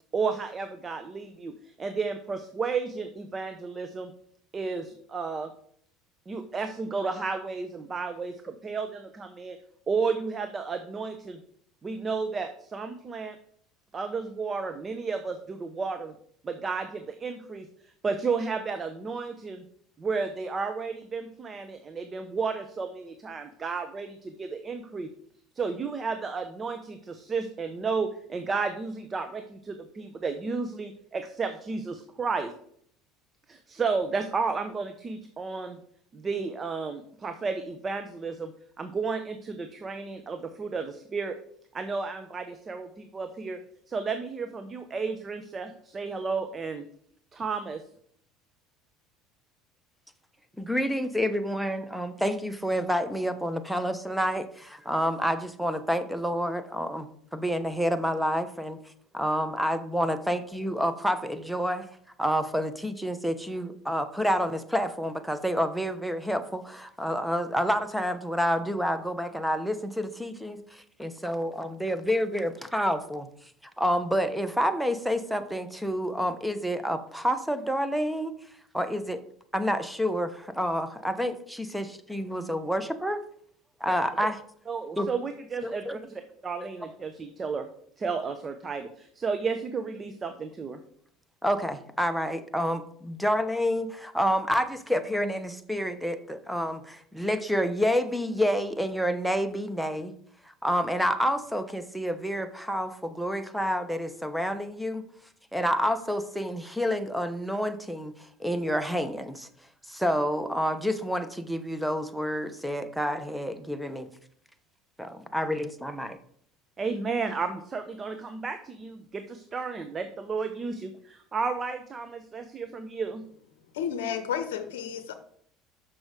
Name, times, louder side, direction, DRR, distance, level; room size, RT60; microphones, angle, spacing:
voice 1, 0.1-4.1 4.5-5.5 6.3-9.6 9.9-11.4 11.8-13.4 13.9-16.1 16.4-19.6 20.0-25.1 25.5-32.5 33.5-35.8 36.1-38.5 38.8-41.4 41.7-43.6 43.9-46.8 47.3-47.8 84.7-87.7 88.0-90.8 116.8-123.2, right 4 dB, 30° right, 9 dB, 0.8 m, -32 dB
voice 2, 50.6-58.8 59.1-61.9 62.2-73.3 73.8-78.3 78.7-79.2 79.5-83.2 83.8-84.4 85.0-85.1 85.6-86.0 86.8-86.9 91.4-100.1 100.6-105.0 105.5-109.5 109.9-114.1 115.0-116.2, equal, ahead, 10 dB, 0.9 m, -28 dB
voice 3, 123.7-125.1, left 8 dB, 80° left, 9 dB, 0.7 m, -31 dB
6.2 x 6.2 x 5.0 m, 0.63 s
hypercardioid pair, 75°, 0 cm